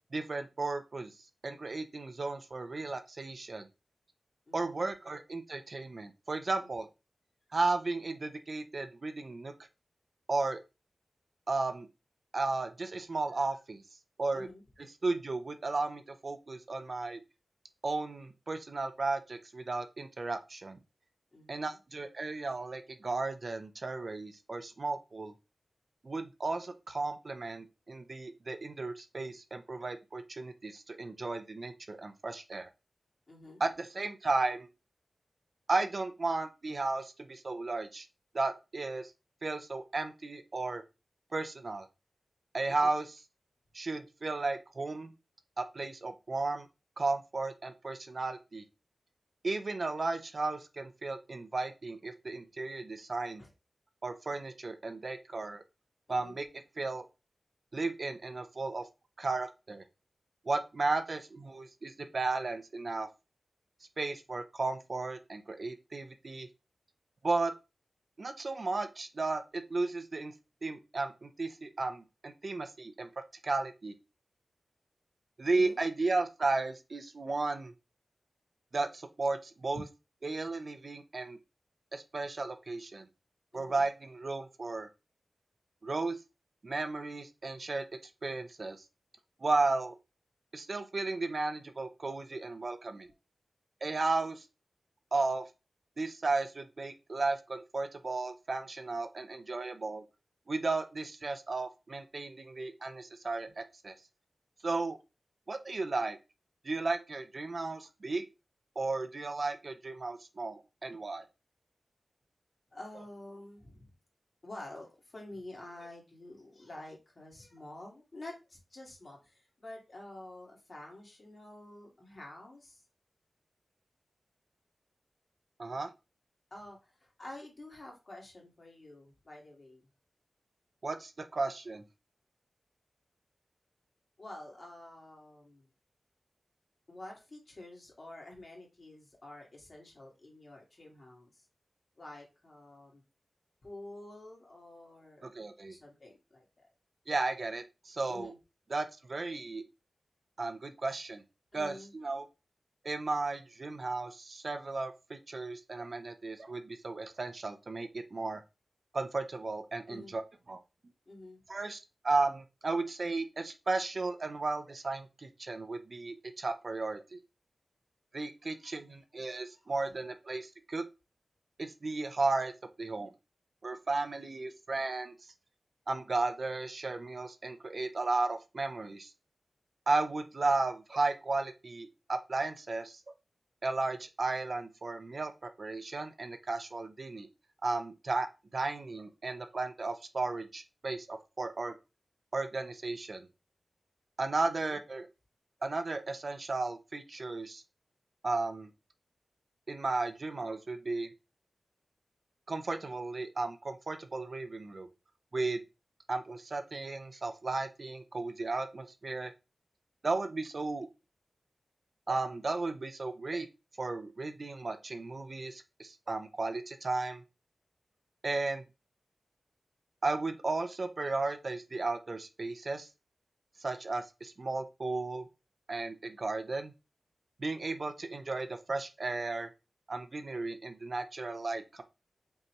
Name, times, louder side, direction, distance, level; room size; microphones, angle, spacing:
voice 1, 0.1-1.1 1.4-3.7 4.5-6.9 7.5-9.5 10.3-10.6 11.5-11.9 12.3-13.8 14.2-14.5 15.0-17.2 17.8-20.8 21.5-25.3 26.0-32.7 33.6-34.7 35.7-38.1 38.3-39.1 39.4-40.8 41.3-41.9 42.5-43.1 43.7-45.1 45.6-46.7 47.0-48.6 49.4-53.4 54.0-55.6 56.1-56.5 56.8-57.1 57.7-58.9 59.2-59.8 60.5-63.1 64.0-66.5 67.2-67.5 68.2-70.3 70.6-73.1 73.4-73.9 75.4-77.7 78.7-79.8 80.2-81.4 81.9-83.1 83.5-84.9 85.8-86.2 86.6-87.8 88.2-88.8 89.4-89.9 90.5-93.1 93.8-94.5 95.1-95.4 96.0-100.0 100.5-103.9 104.6-105.0 105.5-106.2 106.6-108.2 108.8-111.2 125.6-125.9 130.8-131.8 145.2-145.8 147.1-148.3 148.7-149.6 150.4-151.2 151.5-152.3 152.8-158.4 158.9-160.2 160.5-160.6 161.5-167.2 168.1-170.8 171.6-172.5 172.8-173.1 173.6-175.1 175.9-179.1 179.9-183.0 183.6-187.3 187.6-188.3 188.5-191.7 192.3-193.3 194.2-195.1 195.6-197.6 198.2-198.7 199.7-201.1 202.5-204.9 205.3-205.6 206.1-209.3 210.0-210.9 212.1-213.5 213.8-217.2 218.2-218.6 220.0-222.9 223.6-225.3 225.7-226.7 227.4-229.5 229.9-231.8, right 3 dB, 60° right, 0.6 m, -34 dB
voice 2, 4.5-4.9 6.6-6.7 14.3-14.6 21.3-21.8 33.3-33.6 42.7-42.9 53.4-53.5 56.1-56.3 75.5-75.8 79.7-79.9 83.5-83.8 112.7-113.9 114.4-122.8 126.5-129.8 134.2-135.7 136.9-141.4 142.0-143.0 143.6-145.3 145.7-146.7 148.1-148.4 151.5-151.9 159.9-160.2 161.0-161.4 168.6-168.8 169.4-169.9 194.4-194.8, left 1 dB, 55° left, 1.8 m, -49 dB
5.4 x 2.2 x 3.0 m
cardioid pair, 45°, 0 cm